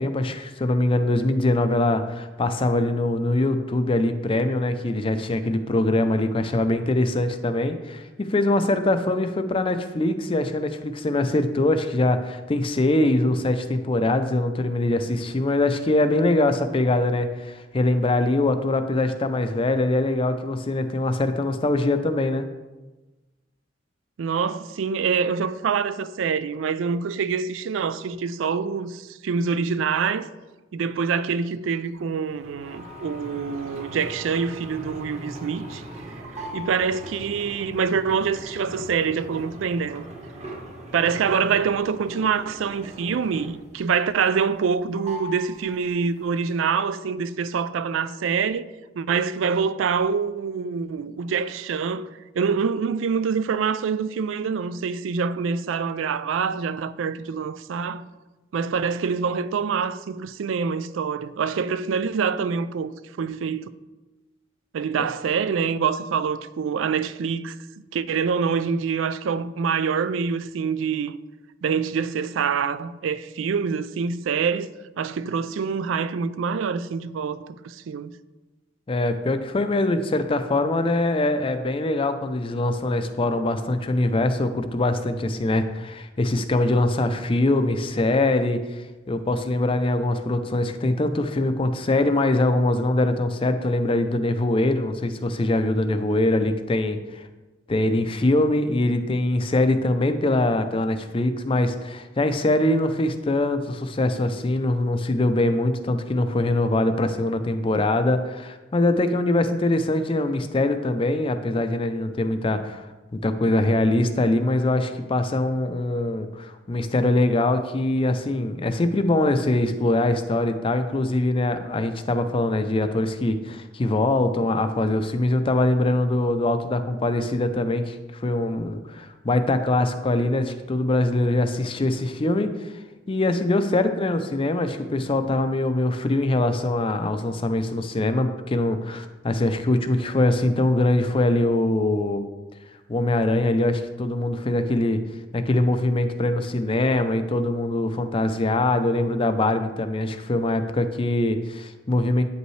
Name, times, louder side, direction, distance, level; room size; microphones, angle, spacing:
voice 1, 0.0-22.5 65.0-65.1 78.9-97.2 97.7-132.7 133.1-142.2 142.9-145.0 145.3-152.2, left 2 dB, 30° left, 0.4 m, -23 dB
voice 2, 24.2-30.3 30.7-35.8 36.3-40.0 40.9-48.7 49.0-52.1 52.4-58.0 58.5-62.9 63.2-63.7 64.7-67.6 67.9-71.2 71.6-74.7 75.0-78.1, right 6 dB, 90° right, 0.4 m, -25 dB
sound 1, 32.3-43.8 44.1-44.7 44.9-46.2, right 1 dB, 35° right, 1.2 m, -39 dB
8.8 x 5.4 x 3.2 m
head